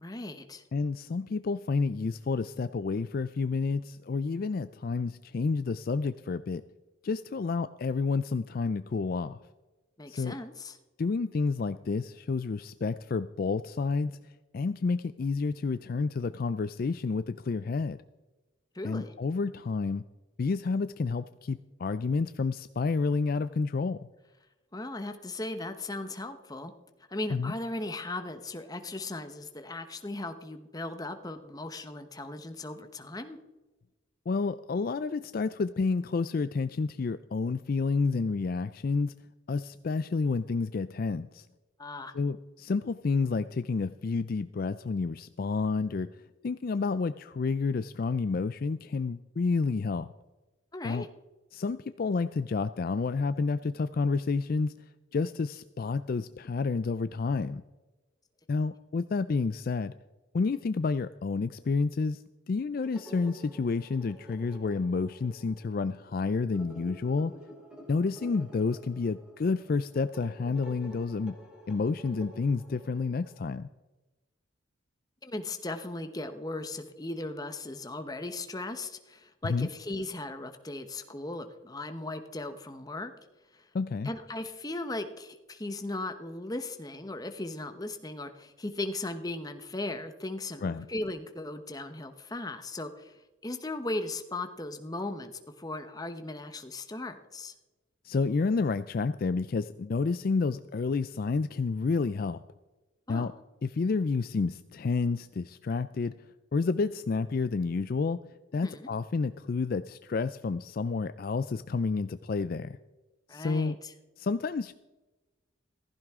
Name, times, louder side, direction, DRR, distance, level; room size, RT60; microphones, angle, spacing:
voice 1, 0.0-0.6 10.0-10.8 18.7-19.1 24.7-26.7 27.1-33.4 41.8-42.1 50.7-51.1 75.2-83.1 83.5-83.7 84.0-93.2 93.4-95.3 95.6-97.5 103.1-103.3 108.6-108.9 113.3-113.9, left 2 dB, 20° left, 8 dB, 1.0 m, -37 dB
voice 2, 0.7-6.6 7.0-9.4 10.1-10.3 11.0-14.2 14.5-18.0 18.8-20.0 20.4-24.0 27.3-27.5 34.3-39.1 39.5-41.5 42.1-50.1 50.8-51.1 51.5-54.7 55.1-57.6 58.5-59.9 60.3-62.2 62.5-67.3 67.9-71.3 71.7-73.7 79.5-79.7 83.7-84.1 90.6-90.8 98.0-102.4 103.1-103.3 103.6-106.1 106.5-108.2 108.5-112.8 113.3-113.8 114.2-114.7, left 4 dB, 45° left, 13 dB, 0.4 m, -30 dB
sound 1, 62.7-73.5, equal, 5° right, 2.5 m, -49 dB
15.5 x 15.0 x 3.7 m, 1.1 s
head